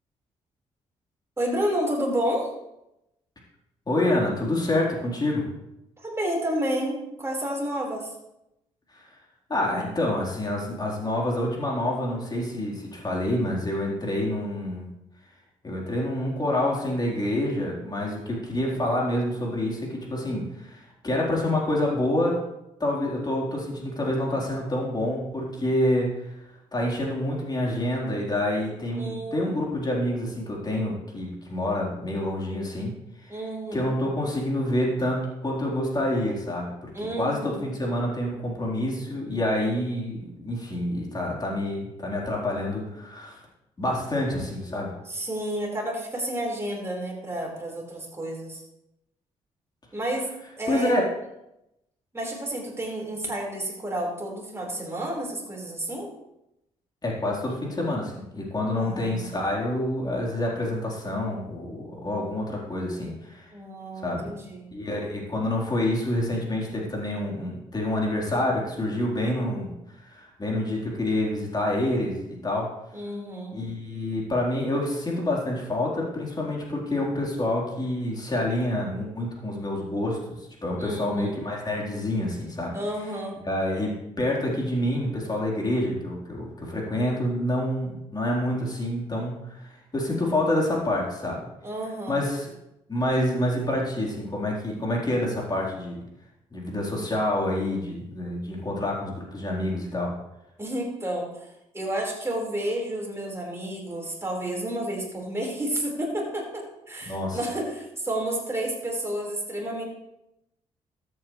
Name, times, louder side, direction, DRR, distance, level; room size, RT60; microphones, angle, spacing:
voice 1, 1.4-2.5 6.0-8.1 29.0-29.6 33.3-33.9 36.9-37.7 45.0-48.6 49.9-50.3 50.6-50.9 52.1-56.1 58.8-59.3 63.5-64.7 72.9-73.6 80.8-81.4 82.7-83.4 91.6-92.2 100.6-101.5 101.7-109.9, right 1 dB, 20° right, -2 dB, 4.6 m, -30 dB
voice 2, 3.9-5.5 8.9-9.1 9.5-14.9 15.6-22.4 22.8-26.3 26.7-32.9 33.2-33.4 33.7-36.9 37.2-43.4 43.8-44.9 50.7-51.0 57.0-63.5 64.0-64.3 64.7-72.7 73.5-82.8 83.5-83.9 84.2-91.4 92.1-92.5 92.9-96.0 96.5-100.1 107.0-107.4, left 1 dB, 30° left, -2 dB, 3.9 m, -27 dB
13.5 x 8.7 x 3.2 m, 0.87 s
supercardioid pair, 60°, 13 cm